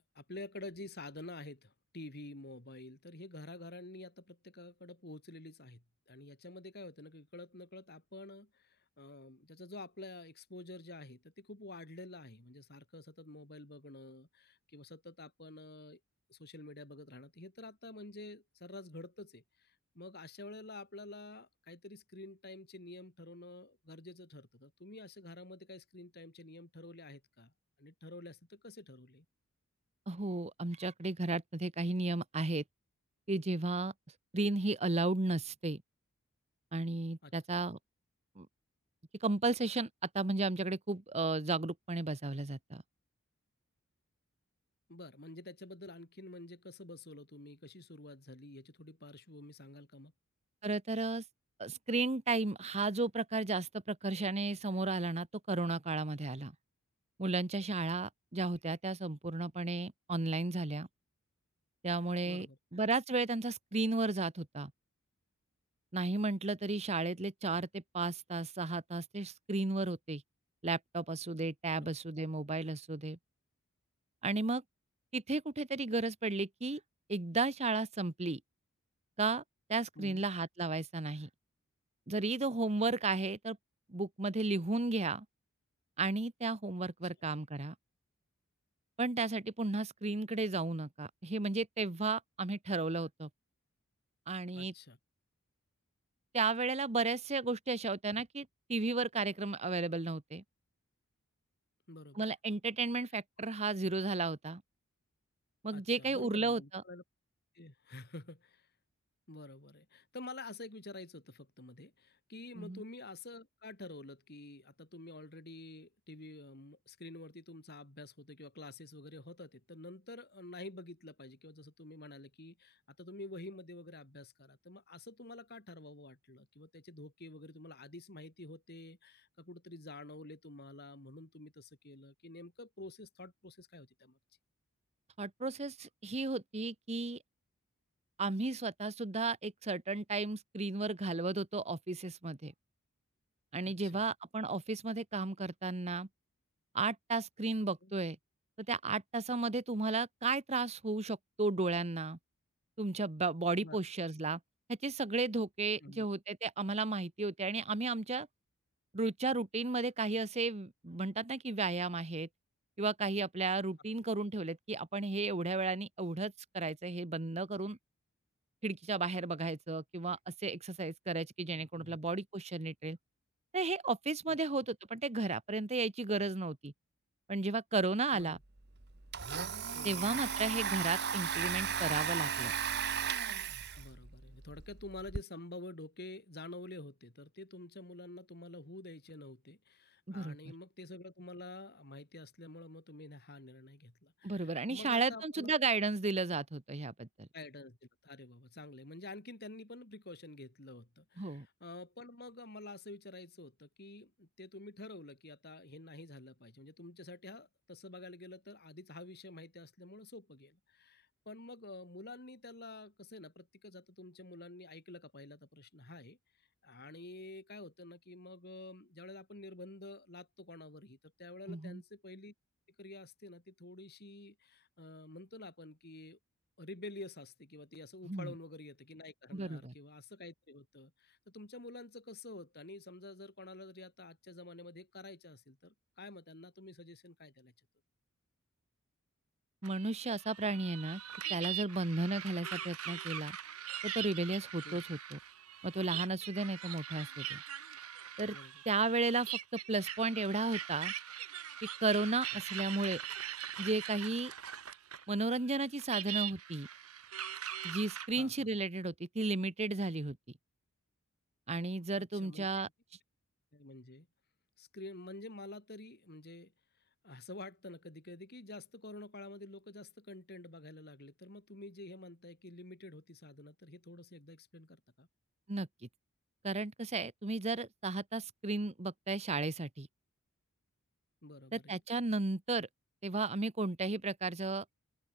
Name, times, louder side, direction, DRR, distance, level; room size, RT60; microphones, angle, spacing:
voice 1, 0.0-16.0 16.3-27.5 27.8-29.2 37.2-37.6 44.9-50.1 62.2-62.6 71.7-71.9 80.0-80.3 87.0-87.1 94.5-95.0 101.9-102.2 105.7-107.0 107.5-108.7 109.3-134.2 143.6-144.0 147.8-147.9 153.6-153.8 155.8-156.1 171.5-172.0 174.3-174.4 178.1-178.4 179.7-180.2 183.8-195.5 197.3-197.8 198.0-216.2 216.6-222.3 222.8-226.2 226.6-237.5 244.6-244.8 248.3-248.6 252.3-252.4 258.1-258.5 261.9-262.6 263.5-264.1 264.6-266.5 267.0-275.1 281.2-281.8, left 2 dB, 45° left, 2.7 m, -49 dB
voice 2, 30.1-32.6 33.3-33.9 34.3-35.8 36.7-37.8 38.4-38.5 39.2-39.9 40.1-42.8 50.6-51.2 51.6-56.5 57.2-60.9 61.8-62.5 62.7-64.7 65.9-70.2 70.6-73.2 74.2-74.6 75.1-76.8 77.1-78.4 79.2-79.4 79.7-81.3 82.1-83.6 83.9-85.3 86.0-87.7 89.0-93.3 94.3-94.7 96.3-100.4 102.1-104.6 105.6-106.8 112.6-112.8 135.2-137.2 138.2-142.5 143.5-146.1 146.7-148.2 148.6-152.2 152.8-154.4 154.7-158.3 158.9-162.3 162.8-167.8 168.6-173.0 173.5-176.7 177.3-178.4 179.8-182.5 190.1-190.4 194.2-197.3 201.2-201.5 221.5-221.8 228.1-228.3 229.3-229.7 239.6-241.0 241.3-243.4 243.8-245.2 245.6-247.4 248.2-248.4 248.7-250.9 251.8-253.0 253.6-254.3 255.1-256.7 257.6-260.2 261.5-262.7 275.5-275.7 276.4-279.9 281.5-282.7 283.0-284.6, right 3 dB, 30° right, 1.0 m, -34 dB
Domestic sounds home sounds, 178.6-185.2, right 7 dB, 50° right, 1.7 m, -36 dB
sound 1, 239.6-255.1 255.4-258.1, right 11 dB, 80° right, 3.9 m, -42 dB
open air
head